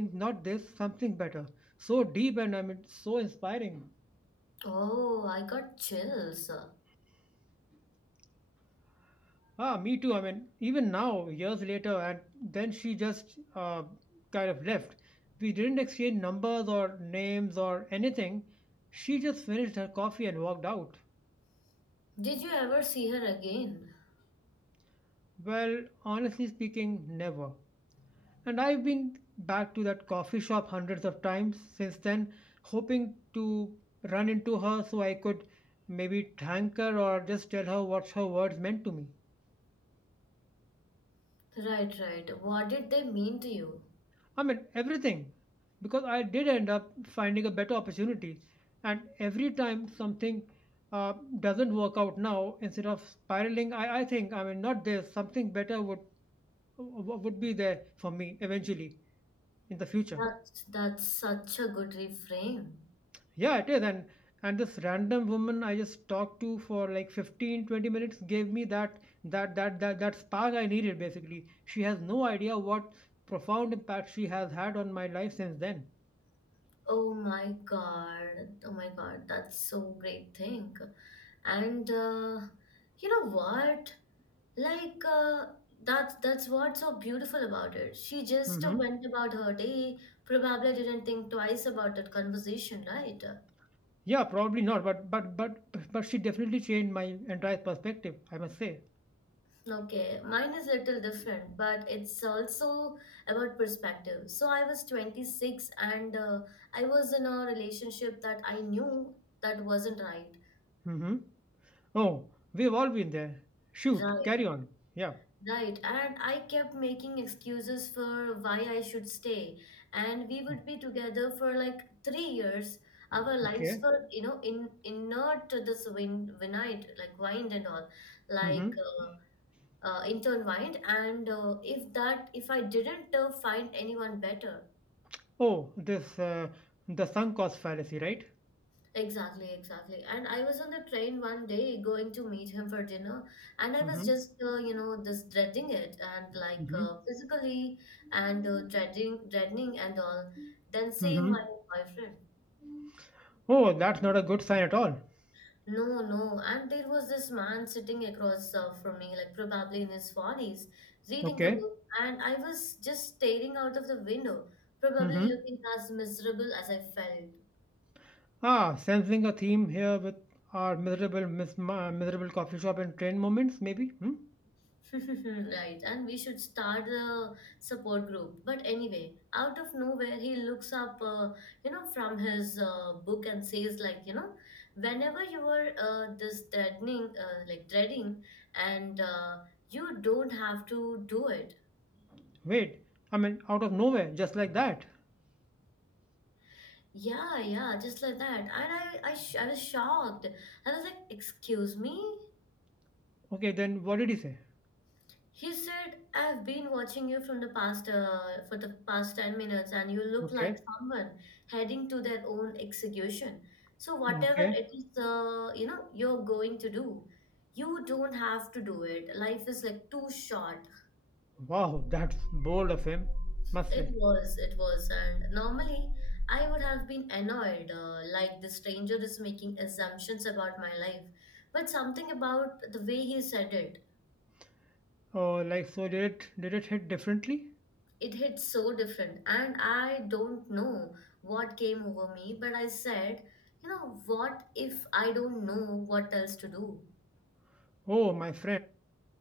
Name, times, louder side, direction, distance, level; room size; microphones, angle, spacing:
voice 1, 0.0-1.5 1.8-3.9 9.6-13.2 13.5-14.0 14.3-14.9 15.4-18.5 18.9-20.9 25.4-27.6 28.5-29.1 29.4-33.7 34.0-35.4 35.9-39.1 44.4-45.3 45.8-48.4 48.8-50.5 50.9-56.0 56.8-59.0 59.7-60.2 63.4-64.1 64.4-69.0 69.2-72.9 73.3-75.9 88.5-88.8 94.1-98.8 110.8-111.2 111.9-112.3 112.5-113.4 113.7-114.7 115.0-115.2 120.5-120.6 123.6-123.8 128.4-128.7 135.4-136.6 136.9-138.3 143.8-144.1 146.6-146.9 150.4-150.5 151.0-151.4 152.6-155.0 161.2-161.6 165.0-165.3 168.0-168.1 168.4-170.2 170.5-174.2 192.1-192.8 193.1-194.9 203.3-204.4 210.2-210.6 214.1-214.5 221.4-223.1 223.5-223.9 235.1-237.5 247.9-248.6, right 1 dB, 5° right, 0.4 m, -32 dB
voice 2, 4.6-6.7 22.2-24.0 41.5-43.9 60.2-60.3 60.7-62.9 76.9-82.5 83.0-84.0 84.6-93.4 99.6-109.1 109.4-110.4 113.9-114.4 115.4-129.1 129.8-134.6 138.9-152.2 155.4-164.5 164.8-167.4 174.9-189.4 189.7-191.5 196.5-202.3 205.4-213.5 213.8-217.1 217.5-220.8 223.5-233.8 238.0-246.9, left 3 dB, 85° left, 1.6 m, -34 dB
sound 1, 221.8-226.8, equal, 50° right, 2.7 m, -32 dB
12.5 x 7.5 x 2.5 m
head